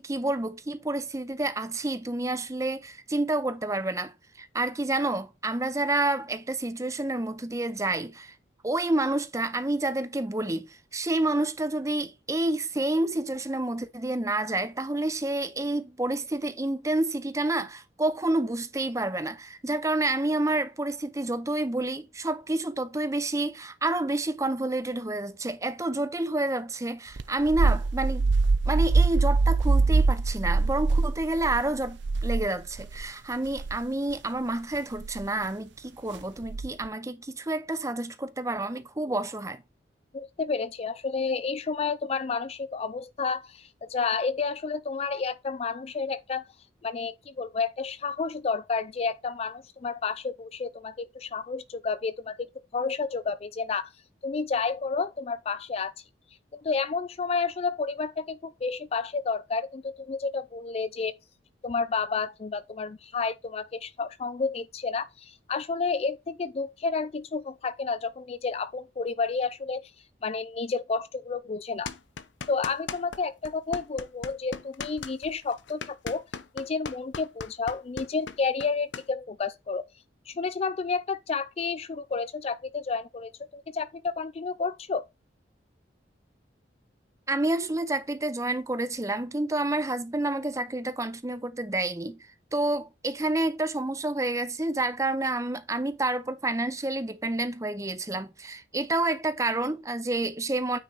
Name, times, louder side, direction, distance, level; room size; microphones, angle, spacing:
voice 1, 0.0-8.4 8.6-28.3 28.7-39.6 87.3-92.2 92.5-100.8, right 2 dB, 15° right, 0.6 m, -29 dB
sound 1, 27.2-33.0 33.5-33.8 35.0-35.3 36.5-36.9, right 3 dB, 70° right, 0.6 m, -24 dB
voice 2, 40.1-46.4 46.8-52.5 52.7-53.9 54.2-55.9 56.5-61.1 61.6-69.8 70.2-71.9 72.5-76.2 76.5-79.8 80.3-85.0, left 4 dB, 30° left, 0.3 m, -30 dB
sound 2, 71.9-73.2 73.5-79.1, left 5 dB, 70° left, 0.7 m, -37 dB
9.2 x 4.4 x 4.0 m
head